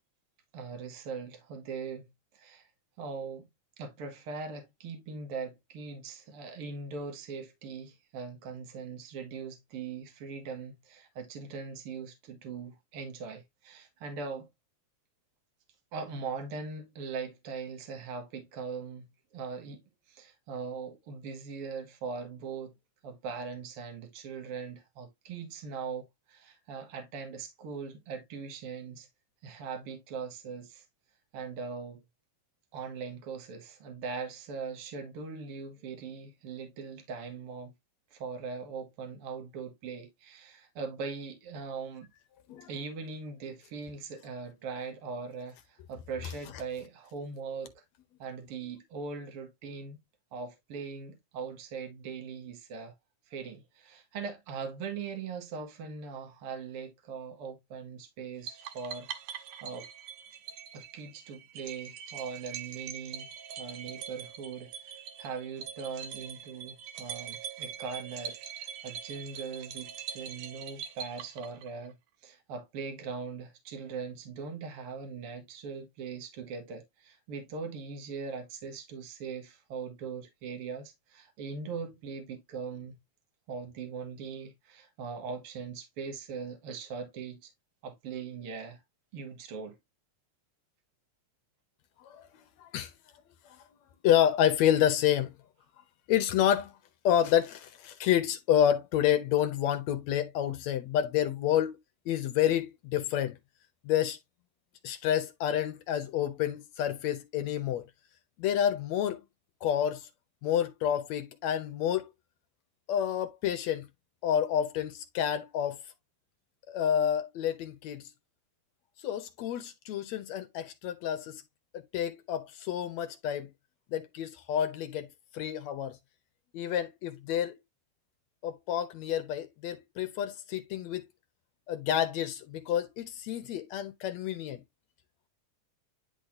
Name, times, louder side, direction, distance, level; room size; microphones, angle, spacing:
voice 1, 0.5-2.7 3.0-3.5 3.8-14.5 15.9-19.1 19.3-22.8 23.0-29.1 29.4-30.9 31.3-32.0 32.7-37.7 38.1-42.1 42.7-47.8 48.2-50.0 50.3-52.9 53.3-59.9 60.7-63.3 63.6-72.0 72.2-83.0 83.5-87.5 87.8-88.8 89.1-89.8, right 5 dB, 50° right, 2.2 m, -40 dB
sound 1, 58.5-71.9, right 8 dB, 80° right, 2.4 m, -43 dB
voice 2, 92.6-92.9 94.0-95.3 96.1-96.8 97.0-101.8 102.1-103.4 103.8-104.2 104.8-107.9 108.4-109.2 109.6-110.1 110.4-112.1 112.9-113.9 114.2-115.8 116.7-118.0 119.0-121.4 121.7-123.5 123.9-125.1 125.3-126.0 126.5-127.6 128.4-131.0 131.7-134.6, left 10 dB, 70° left, 1.9 m, -29 dB
10.5 x 4.0 x 2.5 m
omnidirectional pair, 3.6 m